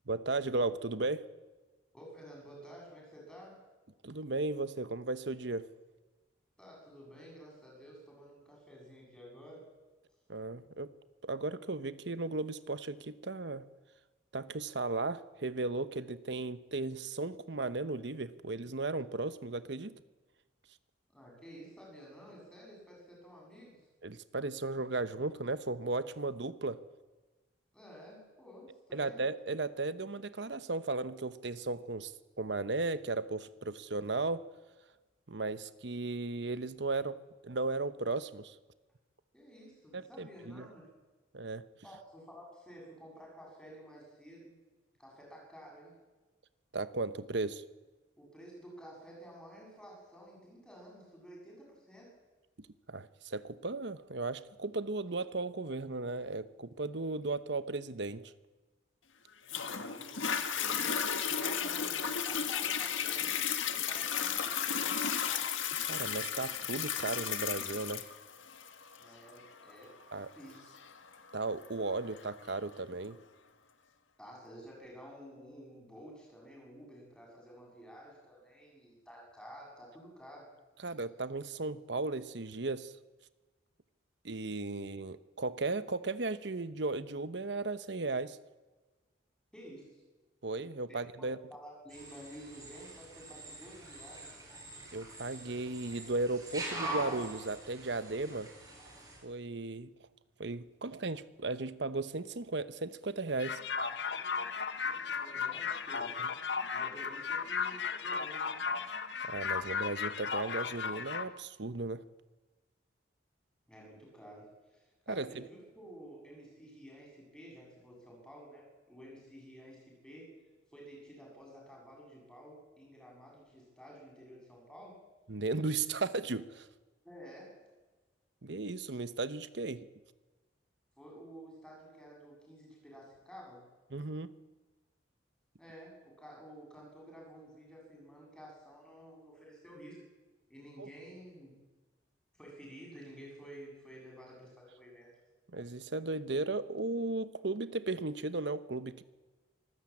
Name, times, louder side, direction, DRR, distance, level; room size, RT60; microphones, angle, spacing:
voice 1, 0.1-1.2 4.0-5.6 10.3-10.9 11.2-13.6 14.3-20.0 24.0-26.8 28.9-32.1 32.4-34.4 35.3-37.2 37.4-38.6 39.9-40.7 41.3-41.7 46.7-47.6 52.9-58.3 65.9-68.1 70.1-70.3 71.3-73.2 80.8-82.9 84.2-88.4 90.4-91.4 94.9-98.5 99.2-99.9 100.4-103.6 109.3-112.0 115.1-115.5 125.3-126.7 128.4-129.8 133.9-134.3 140.8-140.9 145.5-149.0, right 3 dB, 65° right, 14 dB, 1.0 m, -35 dB
voice 2, 1.9-3.6 6.6-9.7 21.1-23.8 27.7-29.2 39.3-40.9 41.8-44.6 45.0-45.9 48.2-52.1 59.5-63.4 63.7-65.5 69.0-70.8 74.2-80.5 89.5-90.0 90.9-94.3 104.8-106.3 106.7-108.6 113.7-120.2 120.7-124.9 127.0-127.5 131.0-133.6 135.6-140.0 140.5-141.5 142.4-145.1, equal, 5° left, -2 dB, 7.9 m, -52 dB
Toilet flush, 59.5-72.5 73.1-73.2, left 8 dB, 85° left, 1.6 m, -34 dB
sound 1, 91.9-99.2, right 1 dB, 20° right, 7.0 m, -43 dB
sound 2, 103.4-111.2, left 5 dB, 65° left, 1.2 m, -35 dB
25.5 x 14.0 x 8.6 m, 1.2 s
head